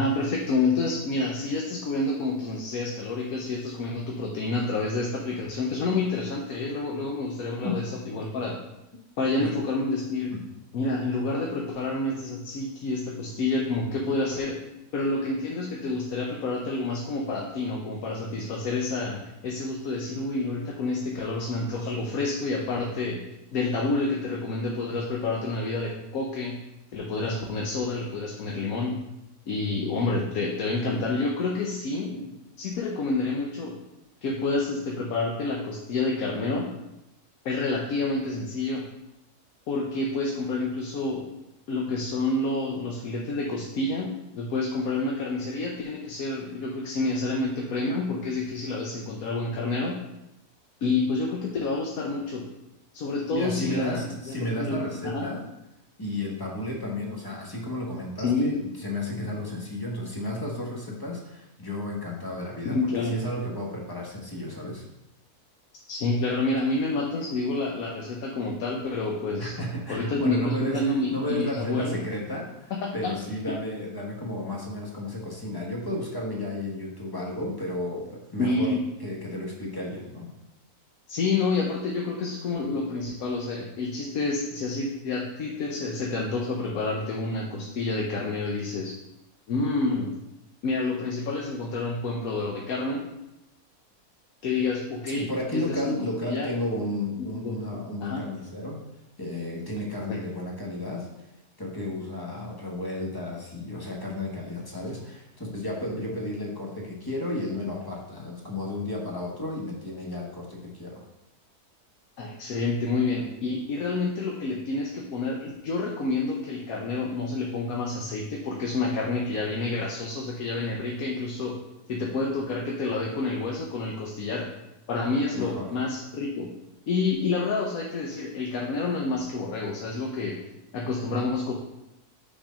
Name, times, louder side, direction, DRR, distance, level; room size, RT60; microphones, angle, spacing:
voice 1, 0.0-8.6 9.2-10.3 10.7-14.6 14.9-23.2 23.5-26.5 26.9-29.0 29.5-33.8 34.2-36.7 37.4-38.8 39.7-41.2 41.7-50.0 50.8-52.4 52.9-55.3 58.2-58.6 62.6-63.2 65.9-69.5 69.9-72.0 72.8-73.1 78.4-78.8 81.1-88.9 89.5-90.1 90.6-93.1 94.4-95.2 95.5-95.9 96.2-96.5 97.2-98.2 100.1-100.2 112.2-121.5 121.9-124.5 124.9-126.5 126.9-130.4 130.7-131.5, left 3 dB, 70° left, 0 dB, 1.2 m, -28 dB
voice 2, 53.3-55.4 56.0-64.8 69.4-80.3 95.1-98.8 99.2-101.3 101.6-111.0 125.3-125.7, left 1 dB, 15° left, -2 dB, 1.1 m, -33 dB
5.8 x 4.5 x 5.0 m, 0.89 s
omnidirectional pair, 1.6 m